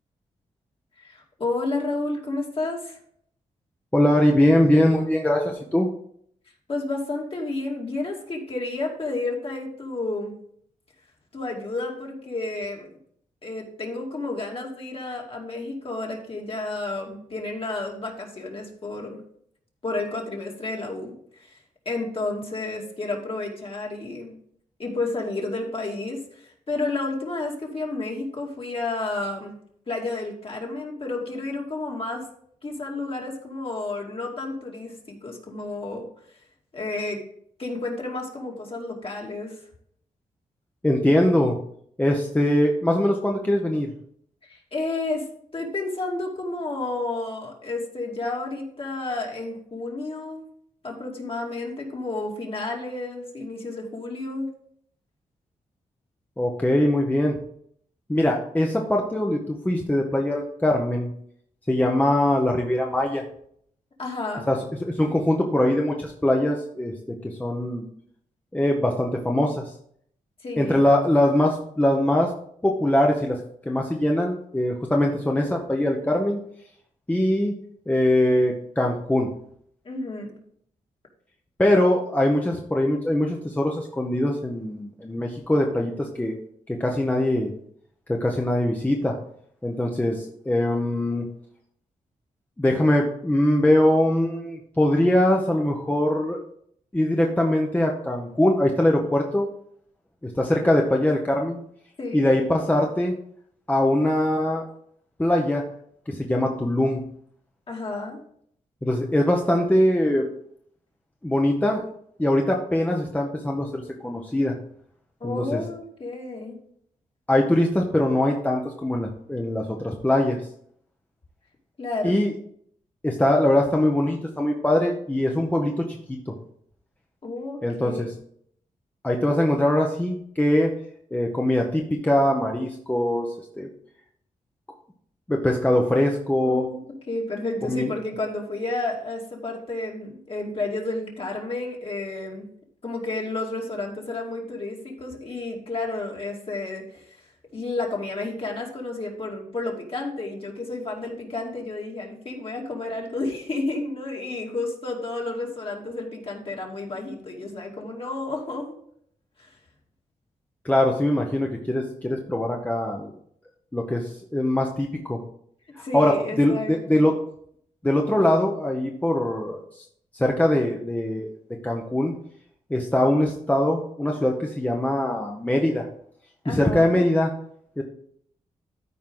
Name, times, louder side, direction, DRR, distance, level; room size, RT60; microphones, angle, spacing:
voice 1, 1.0-3.0 6.7-10.3 11.3-12.9 13.4-19.2 19.8-21.6 21.9-24.4 24.8-29.6 29.9-32.3 32.6-36.1 36.7-37.2 37.6-39.6 44.4-45.2 45.5-50.4 50.8-54.5 64.0-64.5 70.4-70.8 79.8-80.4 102.0-102.3 107.7-108.2 115.2-116.6 121.8-122.2 127.2-128.0 136.4-136.8 137.1-142.5 142.8-147.2 147.5-158.7 159.4-159.6 165.8-167.0 176.4-177.0, left 2 dB, 40° left, 0 dB, 2.4 m, -31 dB
voice 2, 3.9-5.9 40.8-41.6 42.0-43.9 56.4-57.4 58.1-61.1 61.7-63.2 64.5-66.9 67.2-67.8 68.5-69.6 70.6-72.3 72.6-76.4 77.1-77.5 77.9-79.3 81.6-86.4 86.7-87.5 88.1-89.2 89.6-91.3 92.6-96.4 96.9-99.5 100.2-101.6 102.1-103.1 103.7-104.6 105.2-105.6 106.1-107.0 108.8-110.3 111.2-111.8 112.2-114.5 115.2-115.6 117.3-120.4 122.0-122.3 123.0-126.3 127.6-128.1 129.0-130.7 131.1-133.7 135.3-136.7 137.6-137.9 160.6-163.1 163.7-165.2 165.8-167.1 167.8-169.8 170.1-171.3 171.6-172.1 172.7-175.8 176.4-177.3 177.8-177.9, left 1 dB, 10° left, 0 dB, 1.0 m, -22 dB
13.5 x 4.6 x 3.9 m, 0.66 s
cardioid pair, 90°, 14 cm